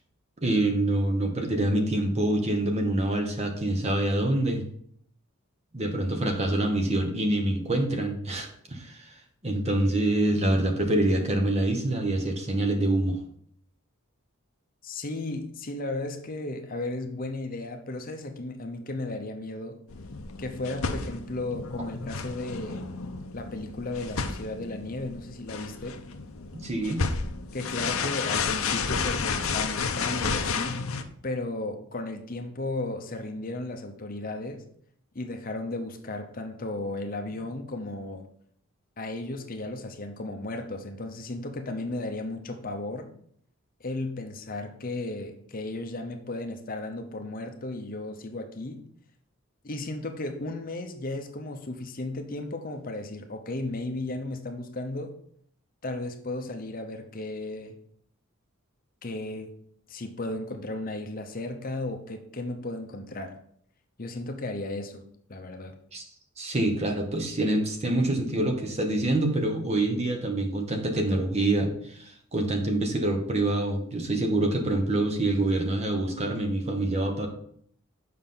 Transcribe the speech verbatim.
Eh, no, no perdería mi tiempo yéndome en una balsa, quién sabe a dónde. De pronto fracaso la misión y ni me encuentran. Entonces, la verdad, preferiría quedarme en la isla y hacer señales de humo. Sí, sí, la verdad es que, a ver, es buena idea, pero sabes, aquí me- a mí que me daría miedo que fuera, por ejemplo, como el caso de la película de la Sociedad de la Nieve, no sé si la viste, Sí, que claro que al principio pues los estaban buscando y así, pero con el tiempo se rindieron las autoridades y dejaron de buscar tanto el avión como a ellos que ya los hacían como muertos. Entonces siento que también me daría mucho pavor el pensar que, que ellos ya me pueden estar dando por muerto y yo sigo aquí. Y siento que un mes ya es como suficiente tiempo como para decir, ok, maybe ya no me están buscando, tal vez puedo salir a ver qué, qué, si puedo encontrar una isla cerca o qué, qué me puedo encontrar. Yo siento que haría eso, la verdad. sí, claro, pues tiene, tiene mucho sentido lo que estás diciendo, pero hoy en día también con tanta tecnología, con tanto investigador privado, yo estoy seguro que, por ejemplo, si el gobierno deja de buscarme, mi familia va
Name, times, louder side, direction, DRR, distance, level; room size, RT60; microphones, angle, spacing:
voice 1, 0.4-4.6 5.7-9.2 9.4-13.2 26.5-27.0 65.9-66.0 66.4-77.3, right 1 dB, 30° right, 4 dB, 1.1 m, -26 dB
voice 2, 14.8-19.8 20.4-22.8 23.3-26.0 27.5-30.8 31.2-34.6 35.1-38.2 39.0-43.1 43.8-48.8 49.6-55.2 55.8-57.8 59.0-59.5 59.9-63.4 64.0-65.0 65.3-65.7, left 2 dB, 40° left, 4 dB, 0.8 m, -35 dB
sound 1, 19.9-31.0, left 5 dB, 75° left, 0.7 m, -32 dB
7.2 x 5.5 x 3.9 m, 0.64 s
head